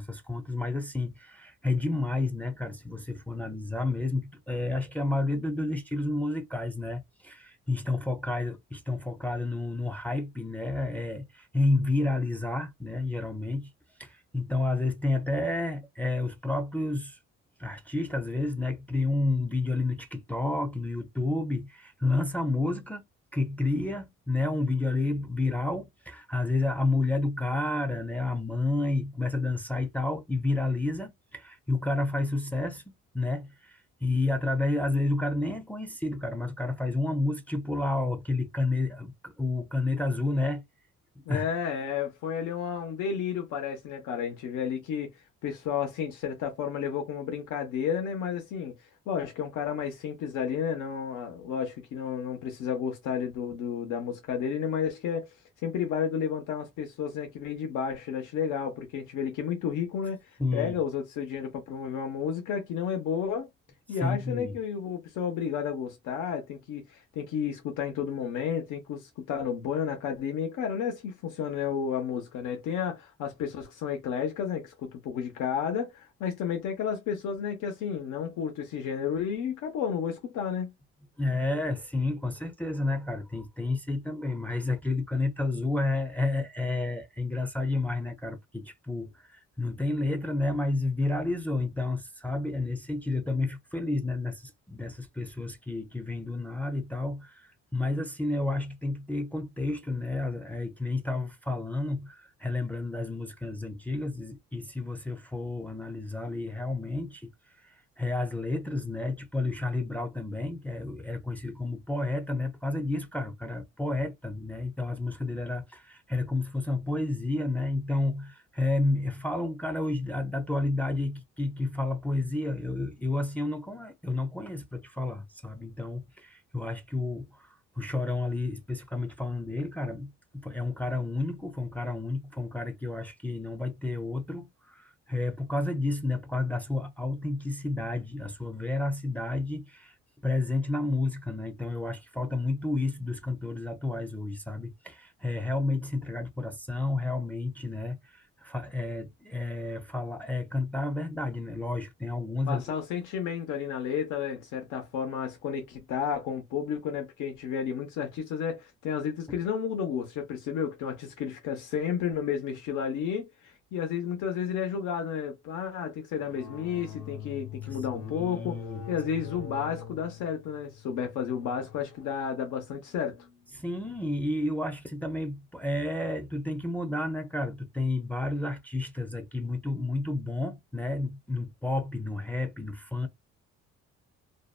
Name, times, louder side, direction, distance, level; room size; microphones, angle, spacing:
voice 1, 0.0-13.7 14.0-17.2 17.6-23.0 23.3-32.8 33.1-40.6 41.2-41.4 60.4-60.8 64.0-64.6 81.2-107.3 107.6-139.9 140.2-152.7 167.9-168.8 173.5-183.1, left 2 dB, 5° left, 0.4 m, -30 dB
voice 2, 41.3-45.1 45.4-48.8 49.1-55.3 55.6-60.2 60.5-63.5 63.9-80.7 152.5-168.6 168.9-173.2, left 7 dB, 85° left, 0.7 m, -32 dB
sound 1, 166.2-174.3, left 9 dB, 60° left, 1.0 m, -43 dB
2.6 x 2.1 x 2.3 m
cardioid pair, 90°, 30 cm